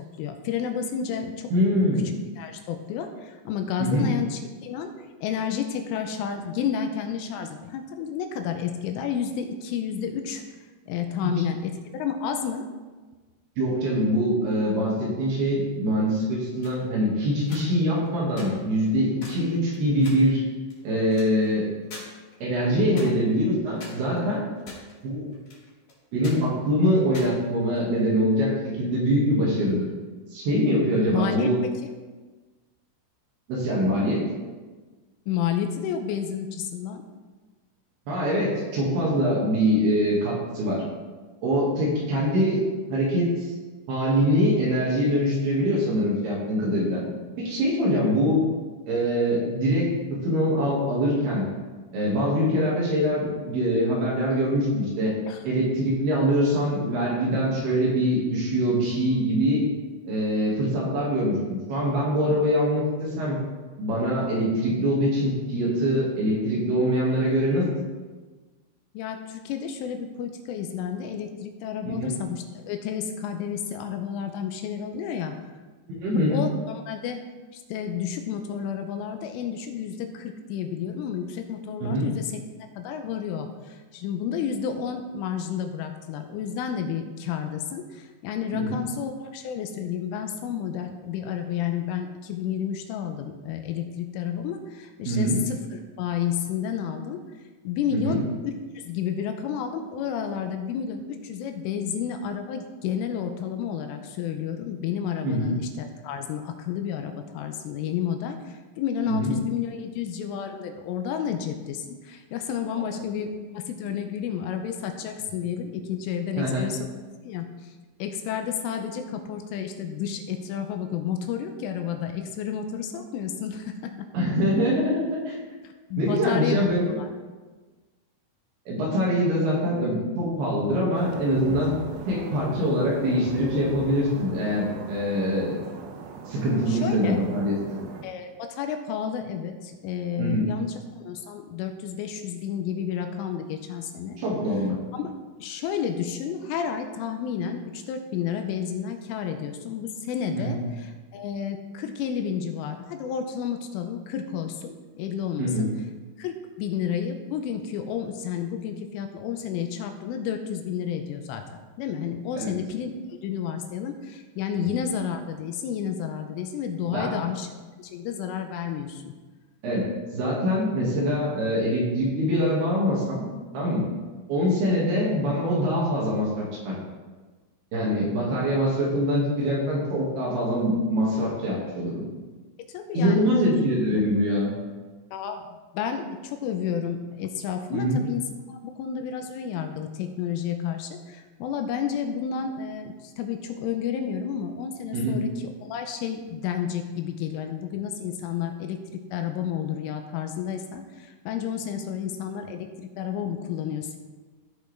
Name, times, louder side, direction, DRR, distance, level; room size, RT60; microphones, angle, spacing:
voice 1, 0.0-1.8 2.4-4.9 5.2-10.4 10.9-12.7 22.9-23.1 31.1-31.5 35.3-37.0 47.9-48.2 55.3-55.4 68.9-75.4 76.3-77.2 77.5-82.4 82.8-97.2 97.6-116.8 117.2-117.7 118.0-124.1 125.6-127.1 136.7-137.2 138.0-140.7 141.1-144.2 145.0-145.1 145.4-150.6 151.1-155.7 156.2-167.5 167.8-169.1 182.7-184.0 185.1-188.2 188.5-195.3 195.6-204.0, left 8 dB, 85° left, 6 dB, 3.2 m, -31 dB
voice 2, 1.5-2.1 3.8-4.1 13.6-20.4 20.8-21.7 22.4-24.4 25.0-25.3 26.1-29.8 30.3-31.5 33.5-34.2 38.1-40.8 41.4-42.6 42.9-43.5 43.9-47.0 47.4-48.4 48.9-51.5 51.9-55.1 55.4-59.6 60.0-63.4 63.8-67.8 71.9-72.1 75.9-76.4 81.8-82.1 88.5-88.8 95.1-95.4 97.9-98.2 105.2-105.5 109.1-109.3 116.4-116.6 124.1-125.4 126.0-126.9 128.7-131.7 132.1-135.6 136.3-137.8 140.2-140.5 144.2-144.8 150.4-150.6 155.4-155.7 162.3-162.5 164.6-164.7 166.9-167.2 169.6-169.9 170.1-173.2 173.5-173.9 174.3-176.8 177.7-182.0 182.9-184.5 187.7-188.0 194.9-195.2, equal, 60° right, -5 dB, 3.6 m, -24 dB
sound 1, 16.6-16.8 17.4-18.1 18.4-18.5 18.9-19.0 19.2-19.4 19.7-20.2 20.7-21.5 21.8-22.0 22.3-22.4 22.9-23.4 23.8-25.0 25.3-25.9 26.2-26.4 26.9-28.0, left 2 dB, 45° left, 3.7 m, -43 dB
sound 2, 131.0-138.1, right 5 dB, 90° right, 3.6 m, -40 dB
16.0 x 6.4 x 3.4 m, 1.3 s
omnidirectional pair, 5.8 m